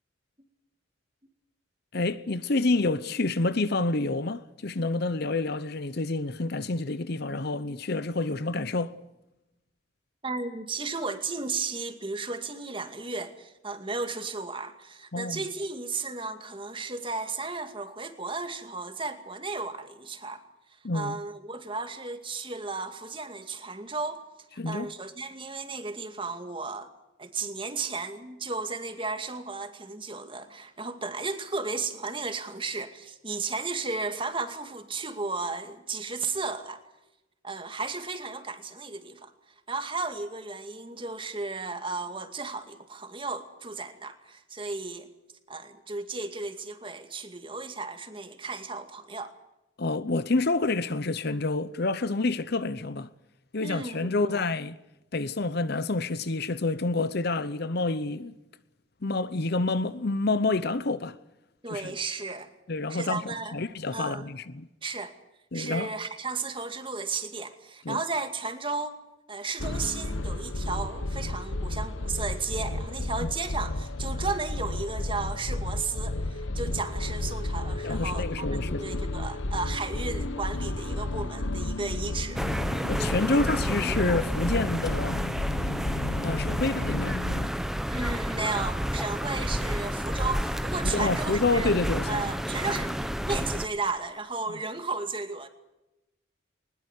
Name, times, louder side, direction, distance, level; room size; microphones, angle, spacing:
voice 1, 1.9-9.0 15.1-15.4 20.8-21.2 24.6-24.9 49.8-53.1 53.5-54.8 55.1-58.4 59.0-61.2 61.7-61.9 62.7-64.7 65.5-65.9 67.8-68.0 73.2-73.3 76.7-76.8 77.8-79.0 82.7-85.2 86.2-87.2 90.8-92.3, left 3 dB, 50° left, 0.8 m, -28 dB
voice 2, 10.2-20.4 20.9-24.2 24.7-26.9 27.2-36.8 37.4-39.3 39.7-45.1 45.5-49.3 53.6-54.4 61.6-62.5 62.9-63.6 63.9-64.2 64.8-65.1 65.5-69.0 69.3-82.4 87.9-91.7 92.1-95.5, right 3 dB, 25° right, 2.2 m, -34 dB
sound 1, 69.6-87.5, left 2 dB, 70° left, 1.2 m, -32 dB
sound 2, 82.4-93.7, equal, ahead, 1.0 m, -30 dB
21.0 x 20.5 x 8.3 m
head